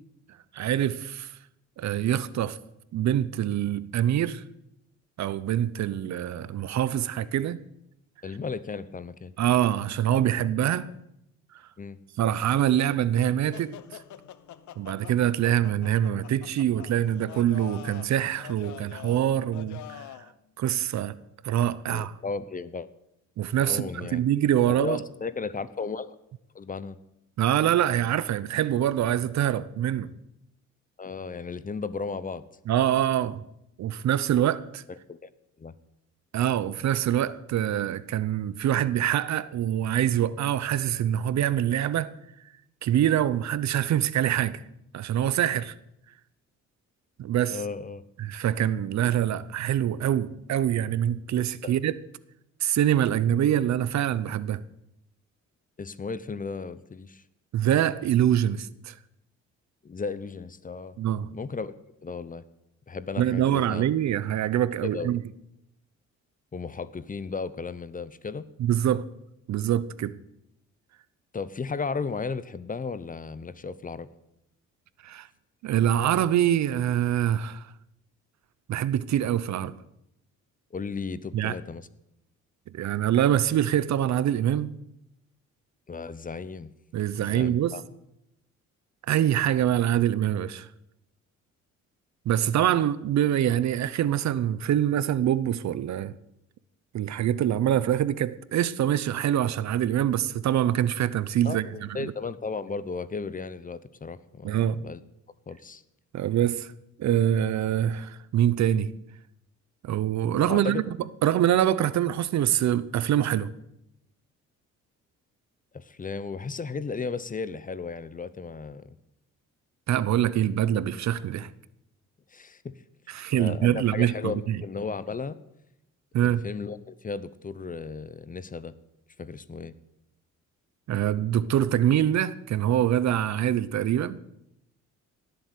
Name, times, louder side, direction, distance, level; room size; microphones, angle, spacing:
voice 1, 0.5-1.3 1.8-2.6 2.9-4.4 5.2-7.6 9.4-10.9 12.2-13.8 14.8-20.0 20.6-21.2 21.4-22.1 23.4-25.0 27.4-30.1 32.7-33.4 33.8-34.8 36.3-42.1 42.8-44.6 44.9-45.7 47.2-47.6 48.2-52.0 52.6-54.6 57.5-58.9 61.0-61.3 63.2-65.2 68.6-69.1 69.5-70.2 75.0-75.3 75.6-77.7 78.7-79.8 81.3-81.6 82.7-84.7 86.9-87.8 89.1-90.7 92.3-96.2 96.9-102.1 104.4-104.8 106.1-106.7 107.0-108.9 109.8-110.8 111.2-113.5 119.9-121.5 123.1-124.6 126.1-126.4 130.9-134.2, right 11 dB, 65° right, 0.8 m, -25 dB
voice 2, 8.2-9.3 11.8-12.0 21.9-22.9 23.6-24.2 24.8-26.2 26.5-27.0 31.0-32.4 34.9-35.3 35.6-35.7 47.5-48.0 51.6-51.7 55.8-57.2 59.8-61.0 61.3-61.7 62.0-62.4 62.9-63.8 64.8-65.1 66.5-68.4 71.3-74.1 80.7-81.8 85.9-86.7 87.2-87.8 101.4-105.0 105.5-105.8 110.5-110.8 115.7-119.0 122.3-122.7 123.3-125.4 126.2-128.7 129.2-129.7, left 4 dB, 25° left, 0.8 m, -35 dB
sound 1, 13.5-20.3, left 11 dB, 70° left, 0.9 m, -45 dB
18.0 x 8.0 x 8.3 m
cardioid pair, 90°, 30 cm